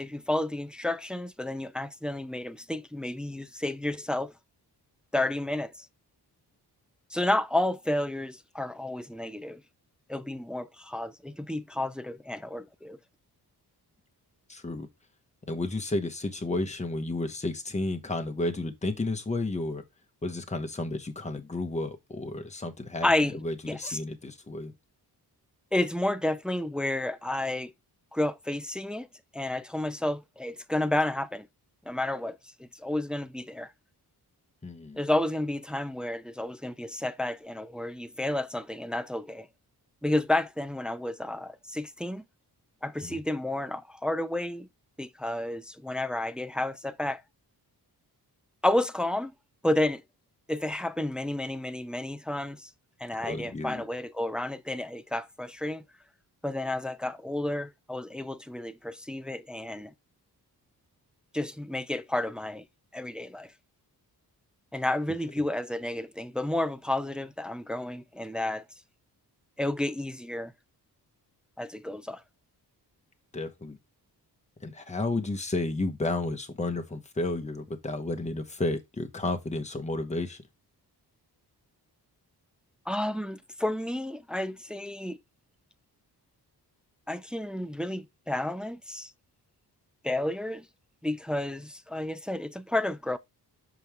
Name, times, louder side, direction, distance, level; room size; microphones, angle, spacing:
voice 1, 0.0-4.3 5.1-5.9 7.1-9.6 10.1-13.0 23.0-23.4 23.7-24.0 25.7-27.7 28.1-29.1 29.3-31.5 31.9-33.7 35.0-39.5 40.0-42.2 42.8-44.7 45.0-47.2 48.6-49.3 49.6-50.0 50.5-52.7 53.0-55.8 56.4-59.9 61.3-62.6 62.9-63.5 64.7-68.6 69.6-70.5 71.6-72.2 82.9-85.2 87.1-89.1 90.0-90.7 91.0-93.2, left 1 dB, ahead, 0.4 m, -31 dB
voice 2, 14.5-14.9 15.5-19.8 20.2-24.7 34.6-35.0 43.0-43.2 53.2-53.8 73.3-73.8 74.6-80.4, left 2 dB, 15° left, 1.1 m, -32 dB
6.1 x 5.4 x 3.4 m
wide cardioid pair, 125°, 40 cm